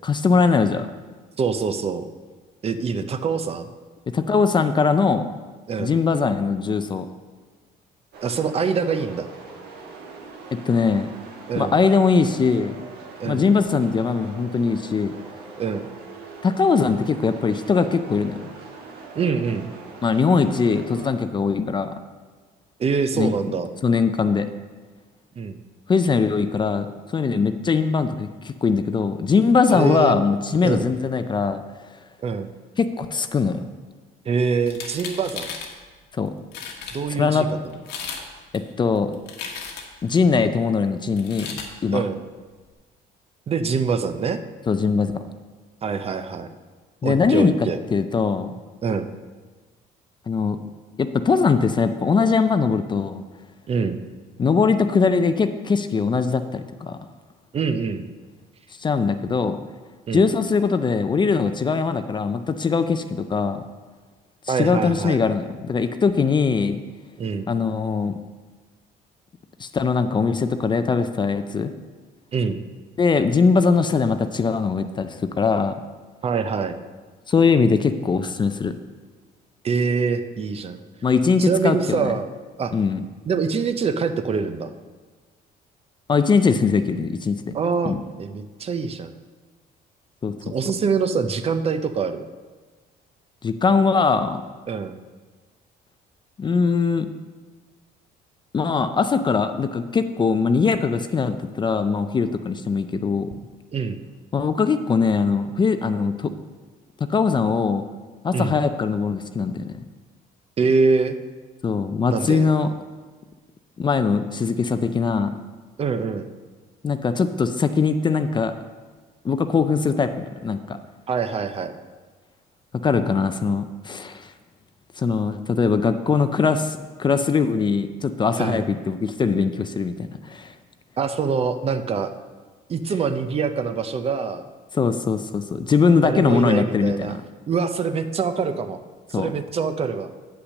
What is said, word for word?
貸してもらえないよ、じゃあ。そうそうそう。え、いいね。高尾山。で、高尾山からのうん。陣馬山への縦走。あ、その間がいいんだ。えっとね、まあ、うん。間もいいし、まあ、陣うん。馬山って山も本当にいいし、うん。高尾山って結構やっぱり人が結構いるのよ。うんうん。まあ、日本一登山客が多いから、ええ、そうなんね、だ。その年間で。うん。富士山より多いから、そういう意味でめっちゃインバウンドが結構いいんだけど、陣馬山はもうええ、知名度全然うん。ないから、うん。結構つくのよ。ええ、陣馬山。そう。どういう字書くの？連な、えっと、陣内智則の陣に馬。うん。で、陣馬山ね。そう、陣馬山。はいはいはい。オで、ッケーオ何がいいかッケー。っていうと、うん。あの、やっぱ登山ってさ、やっぱ同じ山登ると、うん。上りと下りでけ景色が同じだったりとかうんうん。しちゃうんだけど、うん。縦走することで降りるのが違う山だから、また違う景色とか、違うはいはい楽しみがあるのよ。はだから行くときに、い。うあん。の下のなんかお店とかで食べてたやつ、うん。で、陣馬山の下でまた違うのが置いてたりするから、はいはい。そういう意味で結構おすすめする。ええ、いいじゃん。まあ一日使ちなみにうけどね。さ、あ、うん。でも一日で帰ってこれるんだ。あ、一日で全然できる。一日で。うん。ああ、え、めっちゃいいじゃん。そうそうおすすめそう。のさ、時間帯とかある？時間は、うん。うーん、まあ朝から、なんか結構、まあ賑やかが好きなんだったら、まあお昼とかにしてもいいけど、うん。まあ、僕は結構ね、あの、冬、あの、と、高尾山を朝早うん。くから登るのが好きなんだよね。ええ、そう、祭りなんで？の前の静けさ的な、うんうん。なんかちょっと先に行ってなんか、僕は興奮するタイプだよ。なんか、はいはいはい。わかるかなその、その、例えば学校のクラス、クラスルームにちょっと朝早く行ってうん。僕一人勉強してるみたいな。あ、その、なんか、いつもは賑やかな場所が、そうそうそうそう。自分だけのものになっ誰もいないてるみたいな。みたいな。うわ、それめっちゃわかるかも。それめっちゃそう。わかるわ。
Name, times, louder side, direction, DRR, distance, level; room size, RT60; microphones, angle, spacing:
voice 1, 0.0-0.9 4.1-5.3 5.8-7.1 10.5-11.1 11.6-12.8 13.3-15.1 16.4-18.5 20.0-21.9 23.1-23.3 23.8-24.5 25.9-26.9 27.1-31.6 32.8-33.6 36.2-36.3 37.1-37.5 38.5-39.2 40.0-42.0 44.7-45.1 47.0-47.5 47.9-48.5 50.3-50.6 51.0-53.2 54.4-57.0 58.8-59.6 60.1-63.6 64.5-66.8 67.5-68.2 69.6-71.7 73.0-75.8 77.3-78.7 81.0-82.1 82.7-83.0 86.1-87.5 87.8-88.0 90.2-90.3 93.4-94.4 96.4-97.1 98.5-103.4 104.3-106.3 107.0-107.8 108.2-109.7 111.6-112.7 113.8-115.3 116.8-118.5 119.2-120.8 122.8-124.3 125.0-130.5 134.7-136.9 139.1-139.3, left 5 dB, 25° left, 10 dB, 0.5 m, -21 dB
voice 2, 1.4-2.0 2.6-3.7 5.7-6.0 8.2-9.3 11.5-11.7 13.2-13.4 15.6-15.9 19.1-19.7 22.8-23.7 25.4-25.6 29.7-30.2 30.6-30.9 32.2-32.5 34.3-35.5 36.9-37.7 41.9-42.2 43.5-44.4 45.8-46.5 47.0-47.8 48.8-49.1 53.7-54.0 57.5-58.0 60.1-60.3 64.5-65.2 67.2-67.5 72.3-72.6 76.2-76.8 79.6-80.8 81.4-82.3 82.6-82.7 83.3-84.7 87.5-89.1 90.4-92.3 94.7-95.0 103.7-104.0 108.3-108.5 110.6-111.2 112.1-112.5 115.8-116.3 121.1-121.7 128.4-128.7 131.0-132.1 132.7-134.5 136.0-137.2 137.5-138.8 139.1-140.1, right 5 dB, 35° right, 10 dB, 0.6 m, -24 dB
sound 1, 8.1-21.1, right 4 dB, 70° right, 1.5 m, -42 dB
sound 2, 34.6-35.7 36.3-36.4 36.5-37.0 37.7-38.3 38.5-40.0 41.2-41.7, left 6 dB, 85° left, 1.4 m, -35 dB
8.2 x 5.9 x 6.4 m, 1.4 s
cardioid pair, 110°, 17 cm